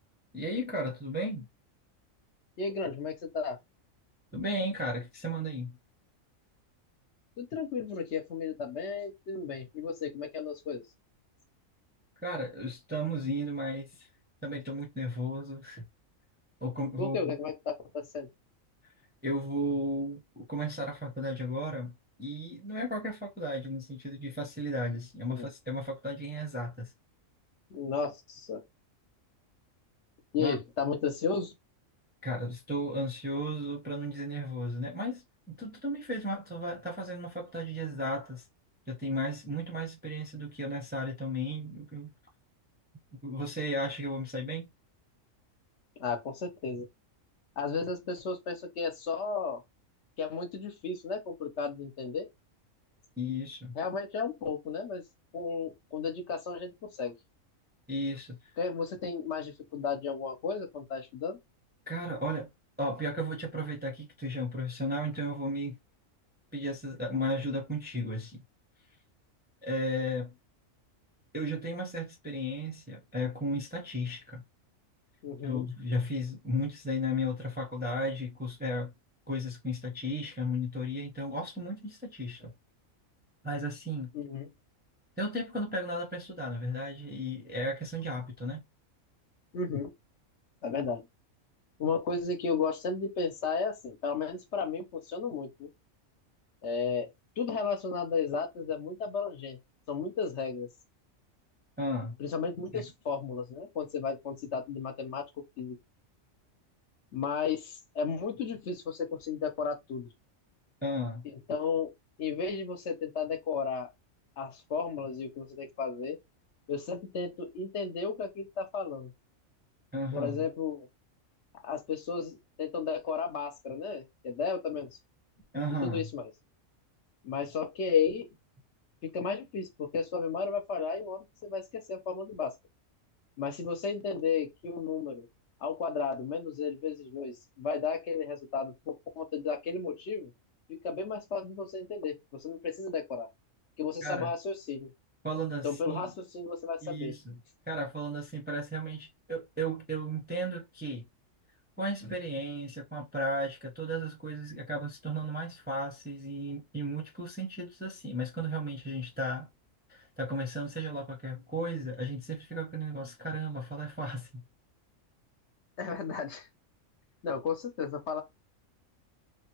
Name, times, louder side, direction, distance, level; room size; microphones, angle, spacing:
voice 1, 0.3-1.5 4.3-5.8 12.2-14.1 14.4-15.8 16.6-17.3 19.2-26.9 30.4-30.6 32.2-38.4 38.9-42.1 43.1-44.7 53.2-53.8 57.9-58.4 61.9-62.5 62.8-65.7 66.5-68.4 69.6-70.4 71.3-74.4 75.4-78.9 79.3-82.5 83.4-84.1 85.2-88.6 101.8-102.2 102.7-102.9 110.8-111.2 119.9-120.4 125.5-126.0 144.0-144.3 145.2-146.1 146.8-147.4 147.7-151.0 151.8-159.5 159.9-164.4, equal, 15° right, 0.4 m, -34 dB
voice 2, 2.6-3.6 7.4-10.8 17.0-18.3 25.3-25.5 27.7-28.6 30.3-31.5 46.0-46.9 47.6-49.6 50.2-52.3 53.8-55.0 55.3-57.1 58.6-61.4 75.2-75.7 84.1-84.5 89.5-89.9 90.6-91.1 91.8-95.7 96.6-97.1 97.4-99.6 99.9-100.7 102.2-105.2 105.6-105.8 107.1-110.1 111.5-111.9 112.2-113.9 114.4-116.2 116.7-119.1 120.1-120.9 121.6-124.9 125.8-126.3 127.2-128.3 129.0-132.5 133.4-135.2 135.6-140.3 140.7-143.3 143.8-144.9 145.6-147.1 165.8-166.5 167.2-168.2, left 5 dB, 60° left, 0.9 m, -33 dB
3.2 x 2.1 x 2.9 m
omnidirectional pair, 1.4 m